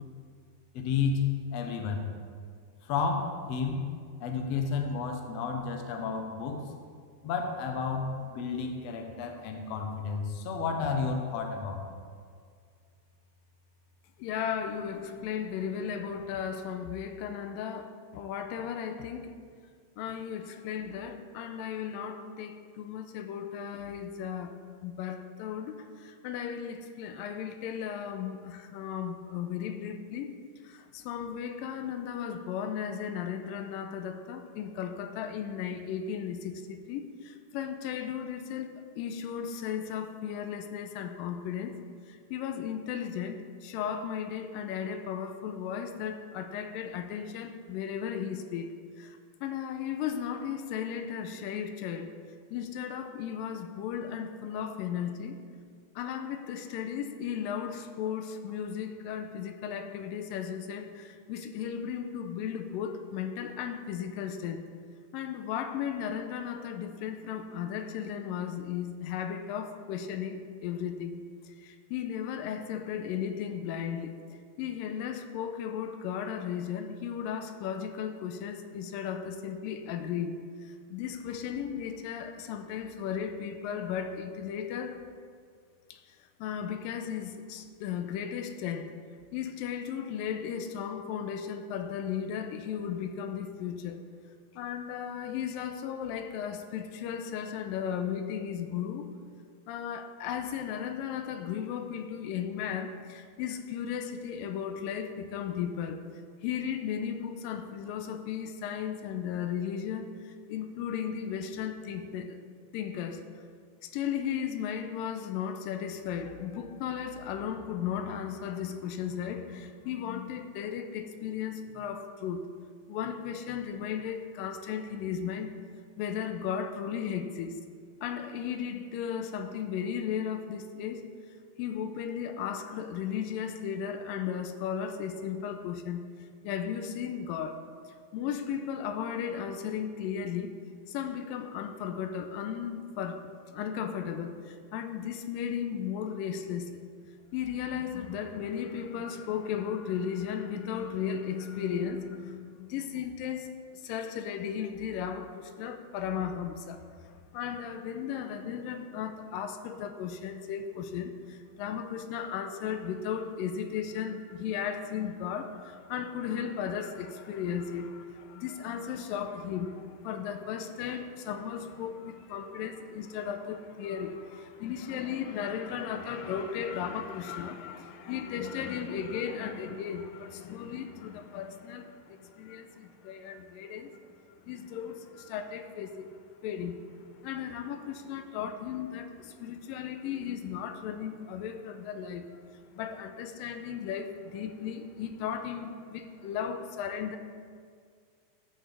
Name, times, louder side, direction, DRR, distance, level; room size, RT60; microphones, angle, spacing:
voice 1, 0.7-2.1 2.8-3.8 4.2-6.7 7.2-12.0 14.2-14.3, left 5 dB, 75° left, 4 dB, 1.6 m, -31 dB
voice 2, 14.2-19.3 20.0-24.6 24.8-30.4 30.6-41.8 42.1-52.2 52.5-55.4 56.0-64.7 65.1-71.2 71.4-85.0 85.9-86.0 86.4-88.9 89.3-94.0 94.5-99.1 99.7-106.0 106.4-112.4 112.7-113.2 113.8-122.5 122.9-125.5 126.0-127.6 128.0-131.1 131.6-136.1 136.4-137.7 138.1-140.5 140.9-146.7 147.3-184.0 184.4-192.3 192.7-197.2, left 8 dB, 90° left, 8 dB, 2.3 m, -35 dB
14.0 x 6.7 x 3.3 m, 2.1 s
omnidirectional pair, 3.9 m